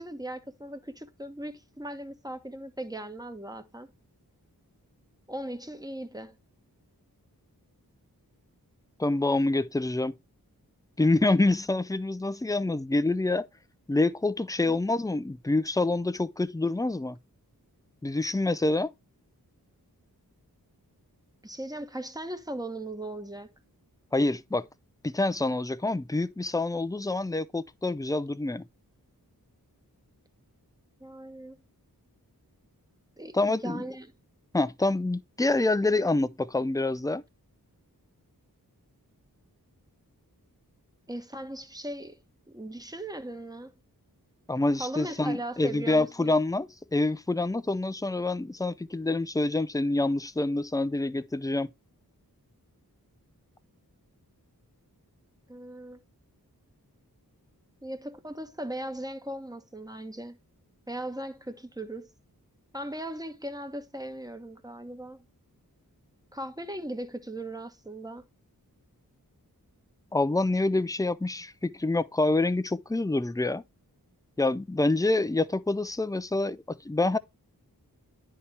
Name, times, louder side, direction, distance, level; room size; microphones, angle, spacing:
voice 1, 0.0-3.9 5.3-6.3 14.7-14.8 21.4-23.5 31.0-31.6 33.2-34.1 41.1-42.2 42.5-43.7 44.8-46.3 55.5-56.0 57.8-60.4 60.9-62.1 62.7-65.2 66.3-68.2, right 1 dB, 10° right, 1.2 m, -38 dB
voice 2, 9.0-10.2 11.0-13.5 13.9-17.2 18.0-18.9 24.1-24.7 25.0-28.6 33.3-33.8 34.5-37.2 44.5-51.7 70.1-73.6 74.4-77.2, left 2 dB, 10° left, 0.5 m, -26 dB
10.0 x 4.3 x 3.3 m
wide cardioid pair, 45°, 37 cm